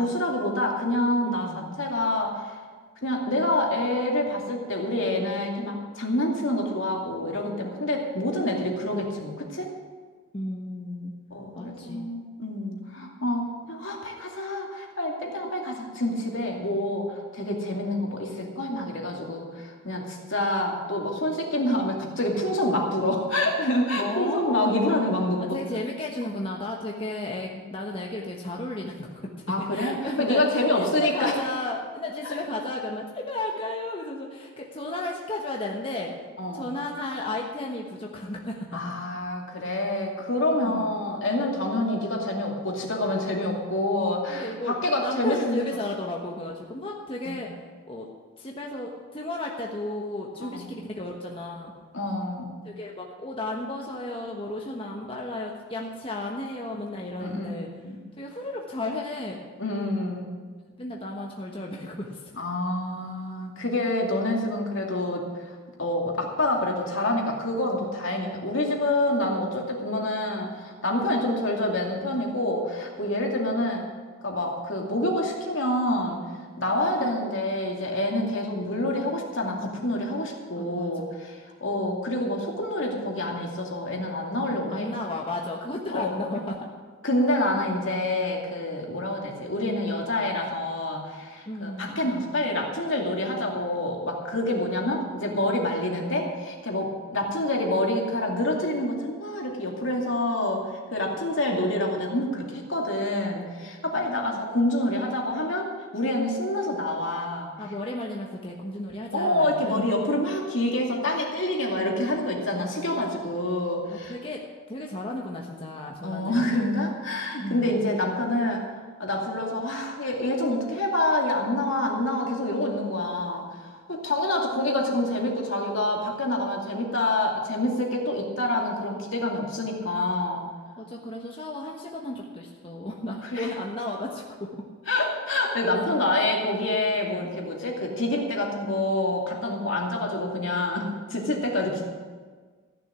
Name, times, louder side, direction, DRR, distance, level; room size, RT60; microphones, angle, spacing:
voice 1, 0.0-1.5 1.8-2.6 3.0-9.7 11.3-25.6 29.5-31.4 32.2-32.4 36.4-36.7 38.7-45.6 47.2-47.4 50.4-50.7 51.9-52.5 57.2-58.0 59.6-60.3 62.4-65.2 65.8-73.8 74.2-76.2 76.6-84.9 85.9-86.2 87.0-107.5 109.1-114.2 116.0-118.7 119.0-130.5 133.2-133.5 134.9-141.9, left 1 dB, 70° left, 0 dB, 2.6 m, -27 dB
voice 2, 1.2-1.8 10.3-11.1 11.5-12.0 24.0-25.0 25.5-30.4 30.7-36.1 36.5-38.9 40.7-40.9 44.3-47.5 47.9-48.1 48.4-51.7 52.6-57.7 58.2-59.4 60.8-62.2 69.9-70.3 77.0-77.2 80.6-80.9 84.7-86.7 91.5-92.0 103.9-104.4 107.6-109.9 111.0-111.1 111.7-111.9 113.9-114.4 114.7-116.7 117.4-117.8 130.8-134.5 137.1-137.4, left 2 dB, 25° left, -1 dB, 1.2 m, -34 dB
15.0 x 6.8 x 9.7 m, 1.5 s
head